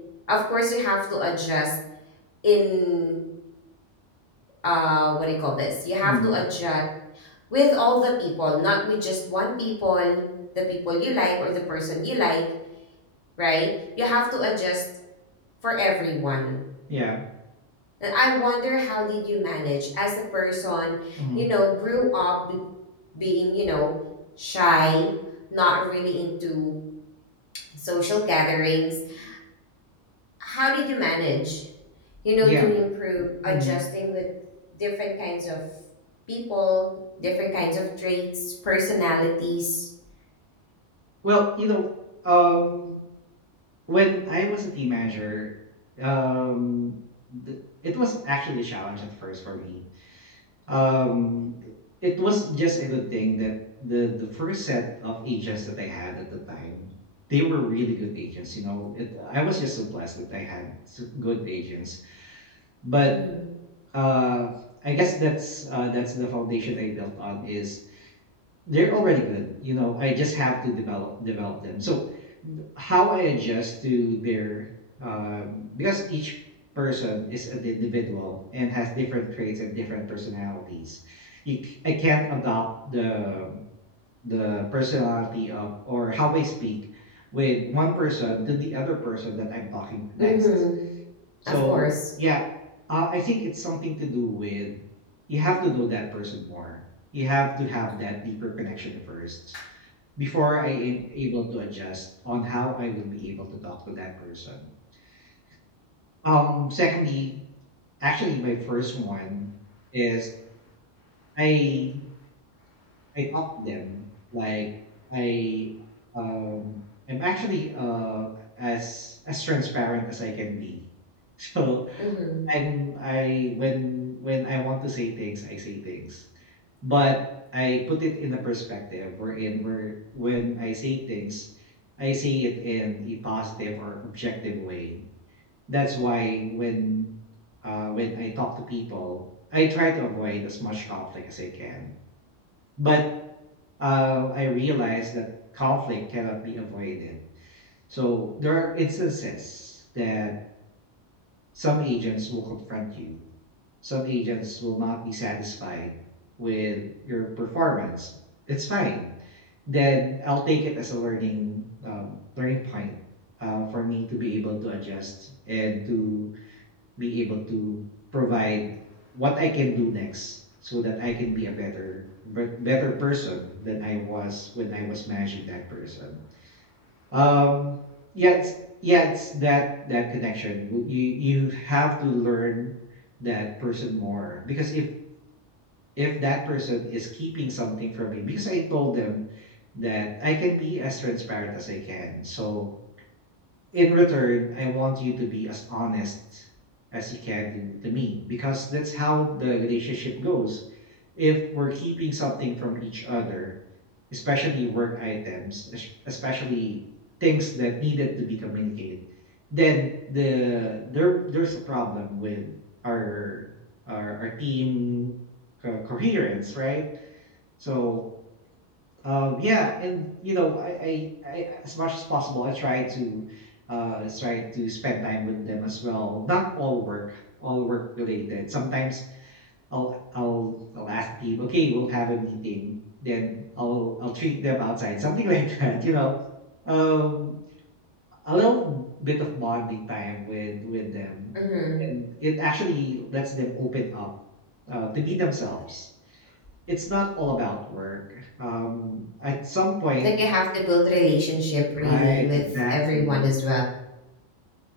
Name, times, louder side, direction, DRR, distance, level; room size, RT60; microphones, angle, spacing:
voice 1, 0.3-1.7 2.4-3.2 4.6-6.8 7.5-10.3 10.6-12.4 13.4-13.7 14.0-14.8 15.6-16.6 18.0-22.6 23.1-23.9 24.4-25.1 25.5-26.7 27.8-29.4 30.4-31.6 32.2-34.2 34.8-35.6 36.3-36.9 37.2-38.3 38.6-39.9 63.0-63.4 90.2-90.8 91.5-91.9 99.5-99.6 122.0-122.4 241.3-241.8 250.0-253.6, left 2 dB, 40° left, -4 dB, 0.7 m, -23 dB
voice 2, 6.0-6.4 16.9-17.2 21.2-21.5 32.4-32.7 33.5-33.8 41.2-41.9 42.2-43.0 43.9-45.5 46.0-47.0 47.3-47.6 47.8-50.4 50.7-51.7 52.0-53.5 53.8-56.9 57.3-62.6 62.8-63.1 63.9-64.5 64.8-68.1 68.7-72.0 72.4-74.7 75.0-76.3 76.8-83.6 84.2-90.3 91.4-91.9 92.2-92.4 92.9-94.8 95.3-96.8 97.1-99.9 100.2-104.7 106.2-107.3 108.0-109.5 109.9-110.3 111.4-112.0 113.1-114.0 114.3-114.7 115.1-115.7 116.1-116.8 117.1-118.3 118.6-120.8 121.4-122.1 122.5-126.2 126.8-127.2 127.5-131.5 132.0-135.0 135.7-137.1 137.6-139.2 139.5-141.9 142.8-143.0 143.8-145.2 145.5-147.2 147.4-147.6 147.9-150.3 151.5-153.2 153.8-155.9 156.4-158.1 158.5-159.4 159.7-162.9 163.4-166.6 167.0-167.8 168.1-168.7 169.1-176.6 177.1-177.8 178.1-178.5 178.8-182.7 183.2-184.9 186.0-192.7 193.7-196.5 196.9-200.6 201.2-203.5 204.1-206.8 207.2-208.9 209.5-212.5 212.8-213.5 213.9-215.1 215.6-216.8 217.6-218.0 219.0-229.5 229.7-236.1 236.6-237.4 238.2-241.3 241.8-244.1 244.7-245.9 246.7-250.1 251.8-253.2, equal, 15° right, -5 dB, 0.6 m, -26 dB
3.7 x 2.1 x 2.5 m, 0.90 s
omnidirectional pair, 1.2 m